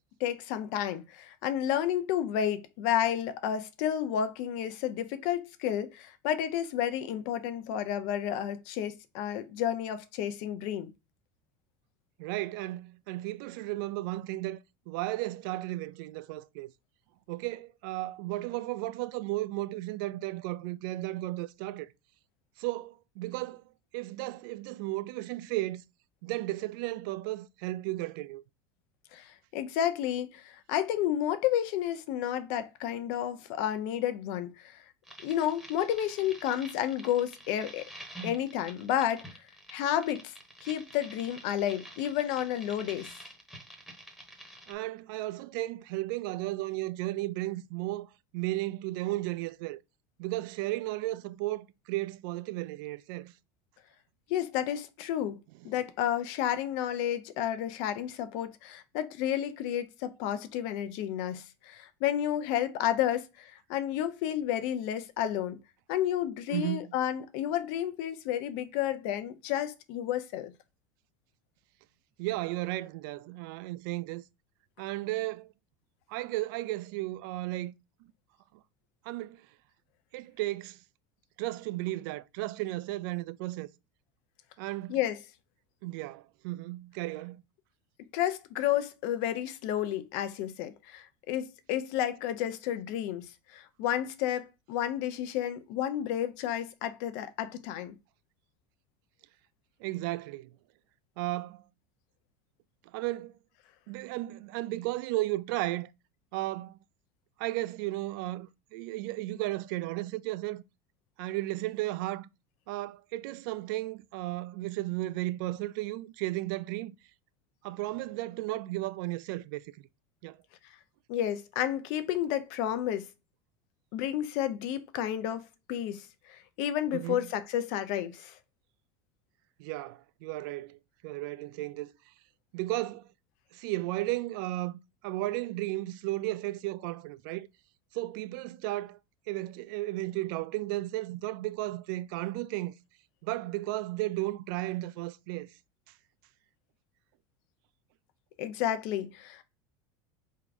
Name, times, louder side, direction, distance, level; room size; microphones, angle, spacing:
voice 1, 0.2-10.9 29.1-34.8 35.2-37.9 38.2-39.2 39.7-40.3 40.6-43.1 54.3-55.4 55.6-65.6 65.9-70.5 84.9-85.2 88.1-98.0 121.1-123.1 123.9-128.3 148.4-149.4, left 11 dB, 60° left, 0.6 m, -31 dB
voice 2, 12.2-14.6 14.9-16.7 17.3-21.9 22.6-23.6 23.9-25.8 26.2-28.4 44.7-48.1 48.3-49.8 50.2-53.3 66.5-66.9 72.2-74.2 74.8-75.5 76.1-77.7 79.0-79.5 80.1-80.8 81.4-83.7 84.6-85.0 85.8-87.4 99.8-100.5 101.2-101.6 102.9-103.3 103.9-105.9 106.3-106.8 107.4-110.6 111.2-112.3 112.7-116.9 117.6-119.6 120.2-120.4 126.9-127.3 129.6-131.9 132.5-133.1 133.5-137.5 137.9-139.0 139.3-142.8 143.2-145.5, right 18 dB, 70° right, 0.4 m, -34 dB
sound 1, 35.1-44.7, right 1 dB, ahead, 1.0 m, -48 dB
4.6 x 3.6 x 2.5 m
supercardioid pair, 155°, 12 cm